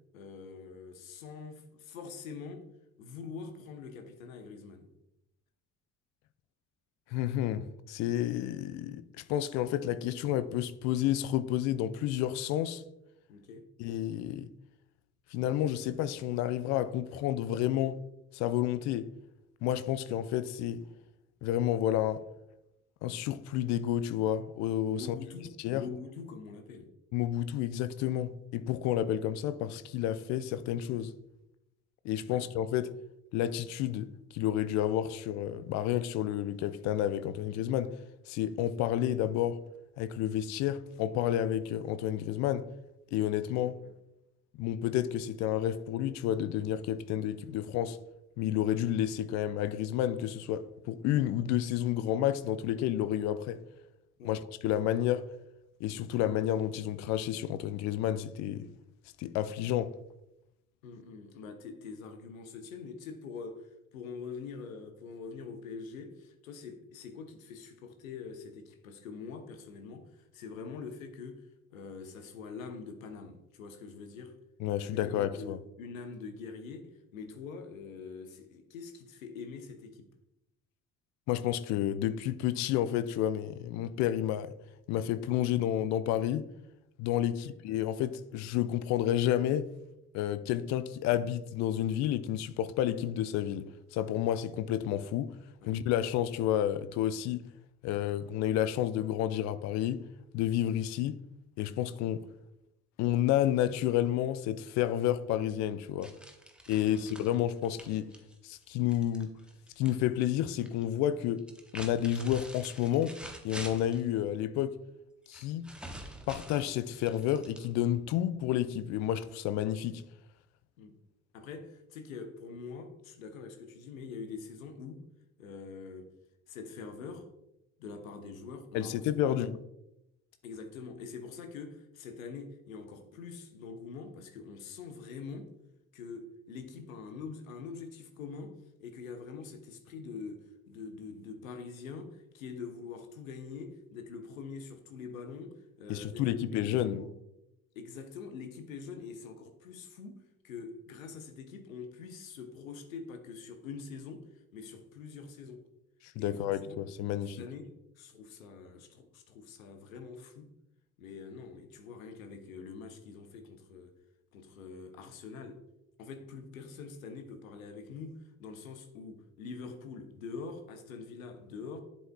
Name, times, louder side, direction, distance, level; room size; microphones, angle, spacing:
voice 1, 0.1-2.7 3.0-4.9 13.3-13.6 24.9-26.9 32.3-32.4 54.2-54.4 60.8-74.4 74.9-80.1 87.3-87.5 95.6-95.8 106.7-107.1 120.8-121.0 121.3-125.1 125.4-126.1 126.5-127.3 127.8-129.3 130.4-135.5 135.9-147.1 147.7-155.7 156.1-156.8 157.4-160.5 161.0-163.9 164.3-165.6 166.0-171.8, left 5 dB, 75° left, 0.9 m, -44 dB
voice 2, 7.1-9.0 9.3-12.8 13.8-14.5 15.3-18.0 18.3-19.1 19.6-20.8 21.4-22.2 23.0-25.2 25.6-25.8 27.1-31.1 32.0-32.9 33.3-38.0 38.3-39.6 40.0-42.7 43.1-43.8 44.6-48.0 48.4-53.6 54.2-55.2 55.8-58.7 59.2-59.9 74.6-75.6 81.3-84.5 84.9-86.5 87.0-89.7 90.1-93.7 93.9-95.3 95.7-97.4 97.8-100.0 100.3-101.2 101.6-102.2 103.0-106.1 106.7-108.1 108.4-109.4 109.8-111.5 111.7-113.2 113.4-114.8 115.3-115.7 116.3-120.0 128.7-129.5 145.9-147.0 156.2-157.4, left 11 dB, 45° left, 0.4 m, -30 dB
sound 1, 106.0-110.0 110.2-110.8 111.4-114.1 115.3-118.0, right 1 dB, ahead, 0.9 m, -47 dB
11.0 x 4.1 x 2.3 m
figure-of-eight pair, 50°, 41 cm